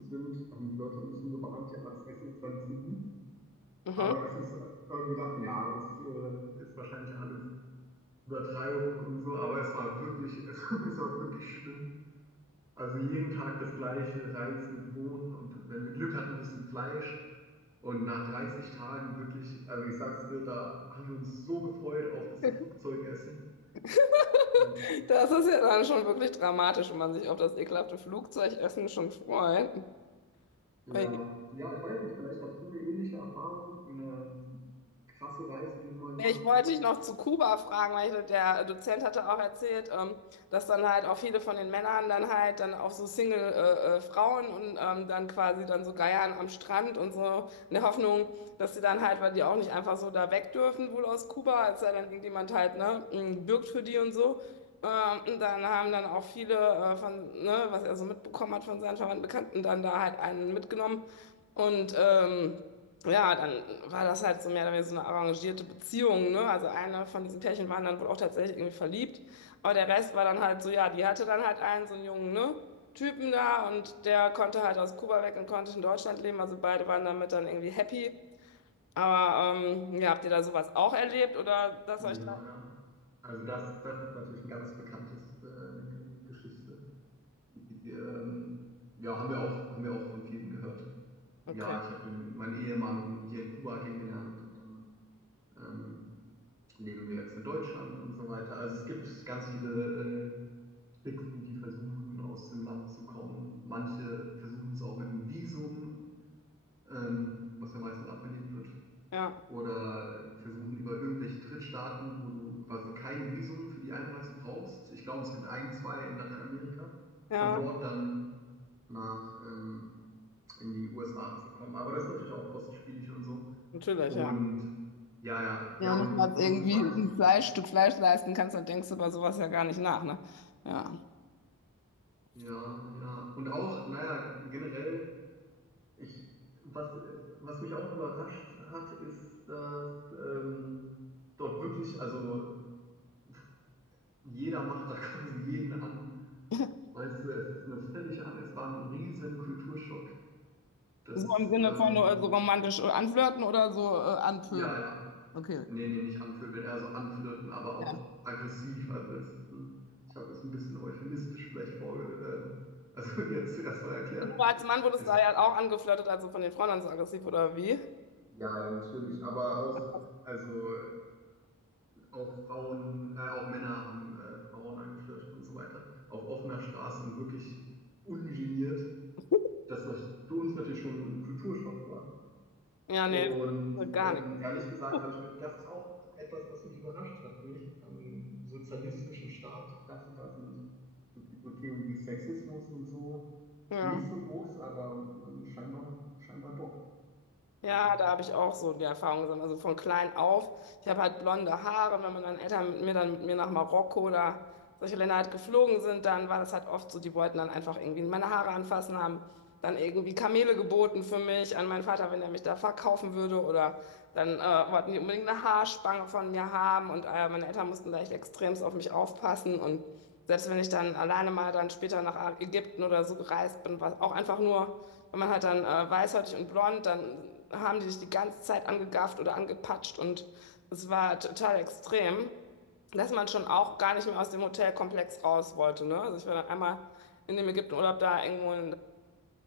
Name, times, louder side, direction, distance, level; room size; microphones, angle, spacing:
voice 1, 0.0-3.0 4.0-7.4 8.3-11.9 12.8-17.1 17.8-22.4 22.8-23.4 24.6-24.7 30.9-34.4 35.1-36.6 82.0-82.7 83.2-86.8 87.5-88.5 89.0-90.8 91.5-94.8 95.6-96.1 96.8-100.3 101.0-106.0 106.8-108.7 109.5-116.9 117.4-118.2 118.9-119.9 120.6-123.4 124.1-124.6 125.2-127.1 132.3-135.0 136.0-136.2 136.6-139.2 139.5-140.8 141.4-142.5 143.3-143.4 144.2-146.2 146.9-150.0 151.1-151.2 151.5-152.1 154.4-155.0 155.7-158.0 158.2-159.7 160.1-162.5 162.9-164.3 165.0-165.1 168.3-169.9 170.2-170.9 172.0-175.8 176.1-177.7 178.0-178.9 179.7-182.1 183.0-185.9 186.2-190.6 191.3-193.2 193.8-196.0 196.3-196.7 197.7-197.9, equal, 15° right, 2.1 m, -39 dB
voice 2, 3.9-4.2 22.4-22.6 23.8-29.8 30.9-31.1 36.2-40.2 40.5-54.5 54.8-61.3 61.6-62.6 63.0-72.6 73.0-78.2 79.0-82.4 91.5-91.8 109.1-109.4 117.3-117.6 123.7-124.3 125.8-130.2 130.7-131.0 146.5-146.7 151.2-154.7 155.3-155.7 157.9-158.0 164.2-167.9 179.3-179.4 182.9-183.3 183.8-184.2 184.5-184.6 193.7-194.0 197.6-200.5 200.9-204.4 204.8-209.3 209.6-219.9 220.3-224.8 225.1-232.3 232.9-236.8 237.3-238.7, left 7 dB, 80° left, 0.4 m, -29 dB
17.5 x 6.4 x 3.4 m
head